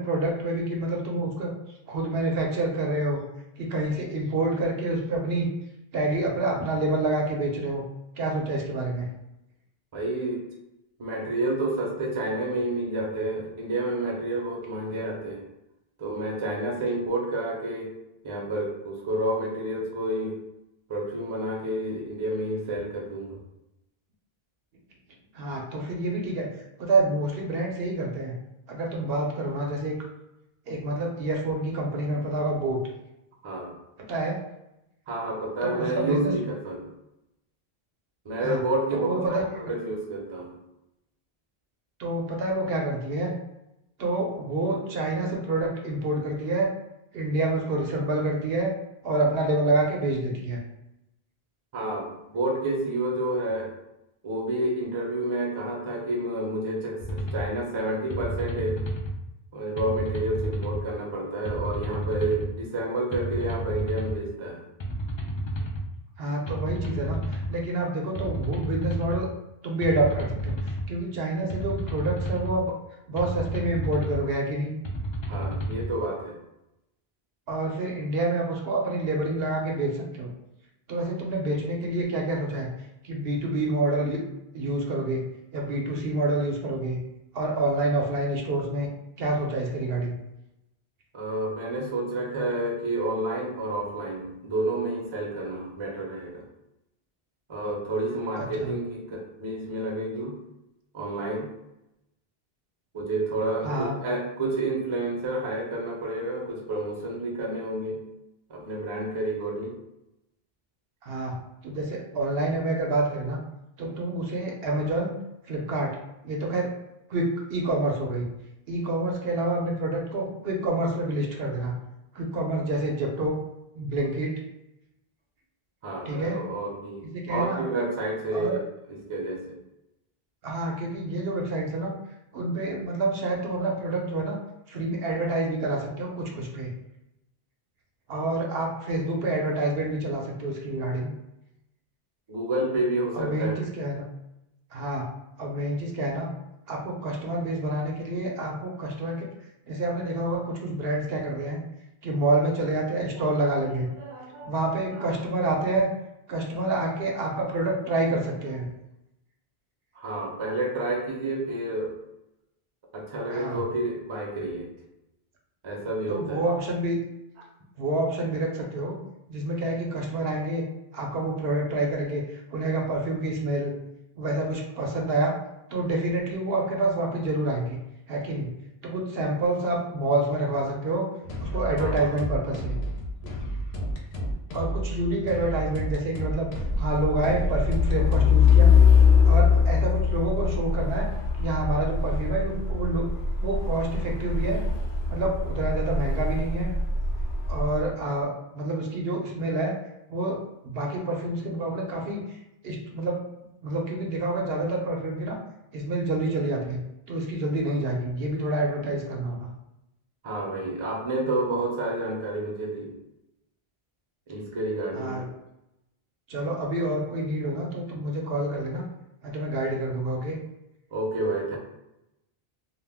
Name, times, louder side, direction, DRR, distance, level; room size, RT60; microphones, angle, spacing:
voice 1, 0.0-1.5 1.9-3.2 3.6-5.5 5.9-7.8 8.2-9.1 25.3-26.5 26.8-28.3 28.7-30.0 30.7-32.8 34.0-34.4 35.6-36.3 38.4-38.6 38.9-39.4 42.0-43.3 44.0-46.7 47.1-48.7 49.0-50.6 66.2-69.3 69.6-72.7 73.1-74.7 77.5-80.3 80.9-82.7 83.0-84.2 84.5-85.2 85.5-87.0 87.3-88.9 89.2-90.1 98.4-98.7 103.6-103.9 111.0-113.4 113.8-115.1 115.5-116.0 116.2-116.7 117.1-118.3 118.7-121.7 122.1-123.4 123.8-124.3 126.1-126.4 127.1-127.6 128.3-128.6 130.4-131.9 132.3-134.4 134.7-136.7 138.1-141.1 143.1-144.0 144.7-145.0 145.4-146.3 146.7-149.3 149.7-151.6 152.0-153.9 154.4-155.9 156.3-158.7 163.3-163.6 166.1-167.0 167.8-169.0 169.3-170.6 170.9-173.7 174.2-175.3 175.7-177.8 178.1-178.5 178.8-181.1 181.4-182.8 184.5-186.5 186.8-188.7 189.2-191.1 191.4-193.1 193.4-194.6 195.1-196.7 197.5-199.7 200.1-200.4 200.6-202.2 202.6-203.2 203.6-205.4 205.7-206.8 207.1-209.5 214.9-215.2 216.3-218.9 219.2-220.4, right 2 dB, 75° right, 0 dB, 0.8 m, -27 dB
voice 2, 9.9-10.5 11.0-15.4 16.0-18.0 18.2-20.4 20.9-23.4 33.4-33.7 35.1-36.9 38.3-40.6 51.7-53.7 54.2-58.8 59.5-64.6 75.3-76.4 91.1-96.4 97.5-100.4 100.9-101.5 102.9-108.0 108.5-109.7 125.8-128.6 128.9-129.6 142.3-143.6 153.2-153.3 154.0-154.5 155.0-155.1 160.0-161.9 162.9-164.7 165.6-166.4 181.8-182.1 210.2-213.0 214.3-215.2 220.9-221.6, right 2 dB, 35° right, -1 dB, 0.5 m, -29 dB
sound 1, 57.0-57.5 58.1-59.1 59.8-60.8 61.5-62.5 63.1-64.2 64.8-65.8 66.5-67.5 68.2-69.2 69.8-70.9 71.5-72.5 73.2-74.2 74.8-75.9, right 1 dB, 45° left, 0.3 m, -31 dB
sound 2, 181.2-189.0, right 1 dB, 90° left, 0.8 m, -31 dB
Truck, 186.5-197.9, left 5 dB, 65° left, 0.7 m, -22 dB
2.3 x 2.1 x 3.3 m, 0.86 s
omnidirectional pair, 1.0 m